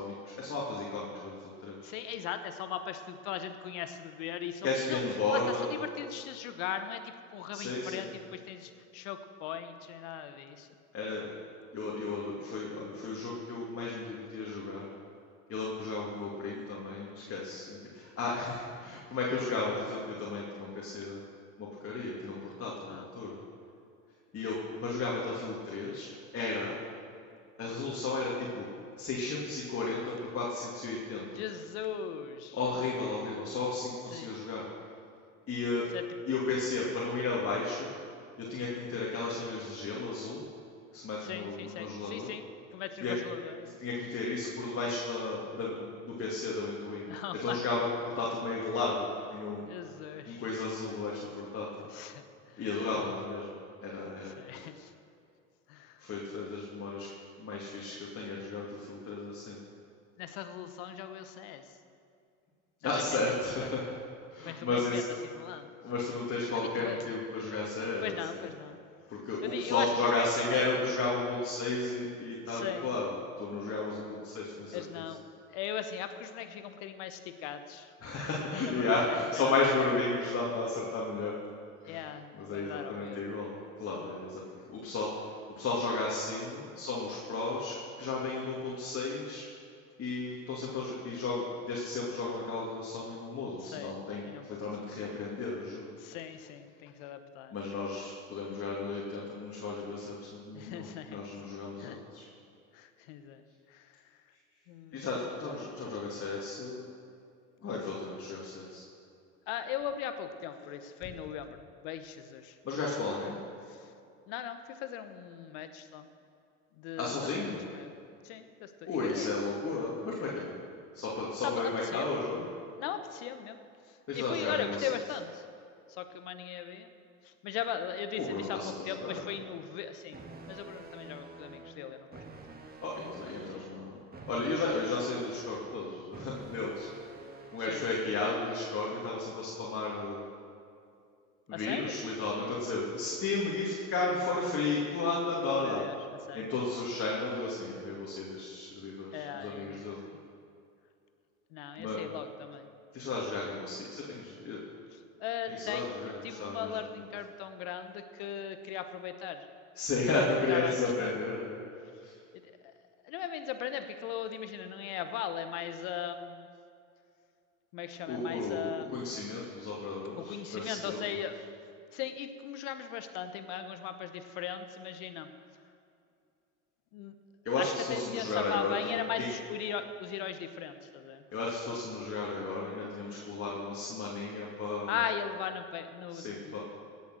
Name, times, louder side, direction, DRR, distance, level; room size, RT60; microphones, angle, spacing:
voice 1, 0.0-1.9 4.6-5.8 7.5-8.1 10.9-11.3 11.7-14.9 15.5-21.3 21.6-23.4 24.3-26.8 27.6-28.7 29.0-31.3 32.5-34.7 35.5-35.9 36.3-37.9 38.4-40.4 40.9-42.3 43.0-43.1 43.8-49.7 50.3-51.7 52.6-53.5 53.8-54.6 56.0-57.1 57.4-59.6 62.8-63.8 64.3-65.0 65.8-68.2 69.1-75.0 78.0-81.4 81.8-82.0 82.4-83.5 83.8-84.4 84.7-85.3 85.6-89.5 90.0-95.9 97.5-102.3 104.9-106.8 107.6-108.8 112.6-113.4 117.0-117.6 118.9-120.5 120.9-122.5 124.1-124.8 128.2-129.2 132.8-134.0 134.3-136.9 137.5-140.2 141.5-145.8 146.3-150.0 151.8-152.0 152.9-154.6 155.5-156.7 159.8-161.7 162.0-162.2 168.1-171.0 177.4-179.3 181.3-184.9 186.1-186.6, left 3 dB, 35° left, -4 dB, 2.5 m, -34 dB
voice 2, 1.8-5.0 5.3-10.7 22.9-23.1 31.3-32.6 34.1-34.3 35.9-36.0 41.2-42.5 42.7-43.8 47.1-47.6 49.6-50.4 51.9-52.6 52.9-53.1 53.9-54.9 55.7-56.0 60.2-61.8 62.8-63.0 63.6-63.7 64.4-65.9 66.5-67.1 68.0-68.8 69.4-70.3 72.5-72.9 74.7-75.2 75.5-77.9 78.5-79.9 81.9-83.3 93.6-93.9 94.3-94.6 96.0-97.5 100.5-101.4 101.8-102.0 102.7-104.2 104.7-105.1 109.5-112.6 113.7-113.9 114.3-116.1 116.8-117.2 117.4-117.9 118.2-119.3 121.4-122.1 122.8-123.6 123.9-125.4 125.9-126.9 127.2-130.2 130.5-132.2 133.4-133.6 137.6-137.9 141.5-142.0 145.5-146.8 149.1-150.0 151.5-152.7 154.9-159.5 160.2-161.2 161.9-162.0 162.3-162.7 163.0-166.5 167.7-169.2 170.2-171.3 171.9-175.3 176.9-177.1 177.6-181.2 184.9-186.6, left 10 dB, 60° left, 9 dB, 1.2 m, -39 dB
sound 1, 130.1-138.1, right 2 dB, 20° right, 1.9 m, -49 dB
16.5 x 7.1 x 6.4 m, 2.4 s
hypercardioid pair, 80°, 40 cm